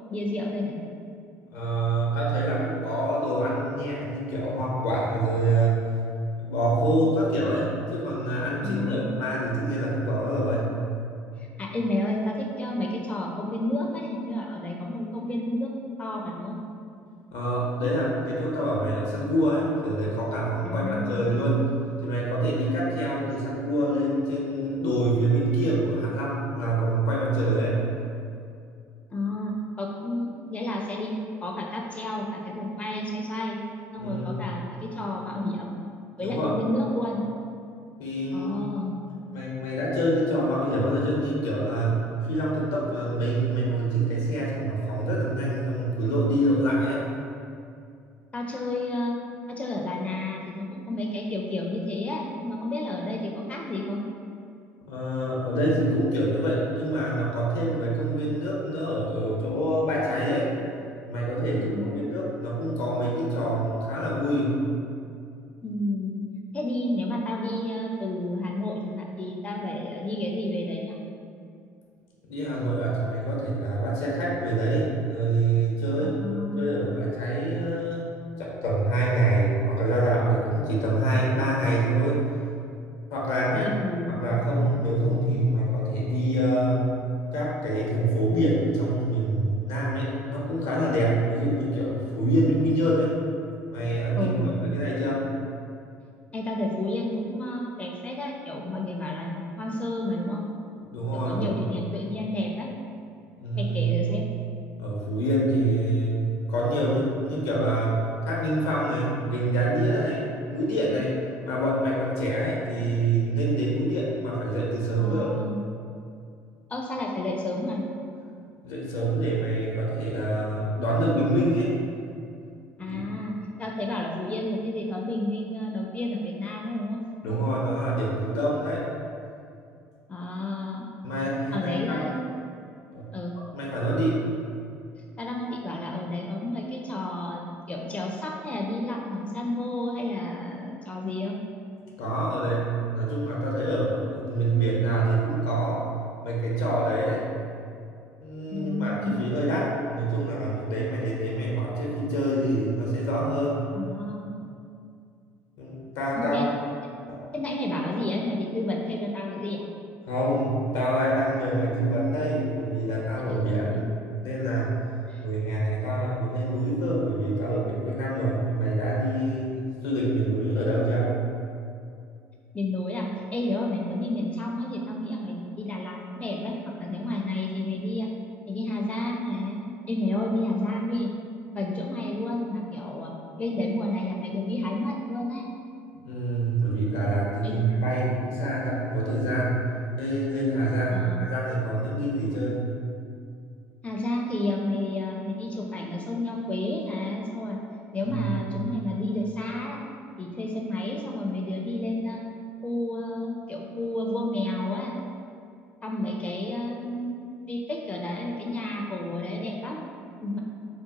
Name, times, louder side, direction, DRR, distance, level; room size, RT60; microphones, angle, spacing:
voice 1, 0.1-0.8 8.6-9.1 11.4-15.7 16.0-16.5 20.6-21.3 29.1-31.1 31.4-33.6 33.9-35.8 36.2-37.2 38.3-38.9 48.3-49.1 49.5-54.0 61.6-62.0 65.6-66.2 66.5-71.0 76.0-76.7 83.5-84.2 94.2-94.6 96.3-100.4 101.1-102.7 103.5-104.3 115.0-115.6 116.7-117.8 122.8-127.0 130.1-130.9 131.5-132.2 133.1-133.3 135.2-137.4 137.7-141.4 148.5-149.2 153.7-154.3 156.2-156.5 157.3-159.7 163.3-163.8 165.1-165.2 172.5-173.1 173.3-178.1 178.5-179.6 179.9-181.1 181.5-183.1 183.4-185.5 187.4-187.7 190.9-191.2 193.8-197.6 197.9-199.8 200.2-202.2 202.6-204.9 205.8-207.2 207.5-209.8 210.2-210.4, left 1 dB, 20° left, -1 dB, 0.4 m, -30 dB
voice 2, 1.5-5.9 6.4-10.8 17.3-21.6 22.0-27.8 34.0-34.4 36.2-36.5 38.0-38.5 39.3-47.0 54.9-60.5 61.1-64.6 72.3-76.1 76.6-78.1 78.4-82.2 83.1-83.7 84.1-86.9 87.3-93.1 93.6-95.2 100.9-101.6 103.4-103.9 104.8-110.2 110.5-111.1 111.5-115.3 118.6-121.7 122.8-123.0 127.2-128.8 131.0-132.0 132.9-133.1 133.5-134.2 142.0-145.8 146.2-147.2 148.2-153.7 155.6-156.5 157.1-157.2 160.1-163.9 164.2-164.7 165.2-171.1 186.0-189.7 190.0-192.7 198.0-198.3, right 1 dB, 75° left, -4 dB, 0.6 m, -26 dB
sound 1, 84.3-88.0, equal, 80° right, 0.7 m, -29 dB
2.8 x 2.0 x 2.8 m, 2.4 s
hypercardioid pair, 65°, 7 cm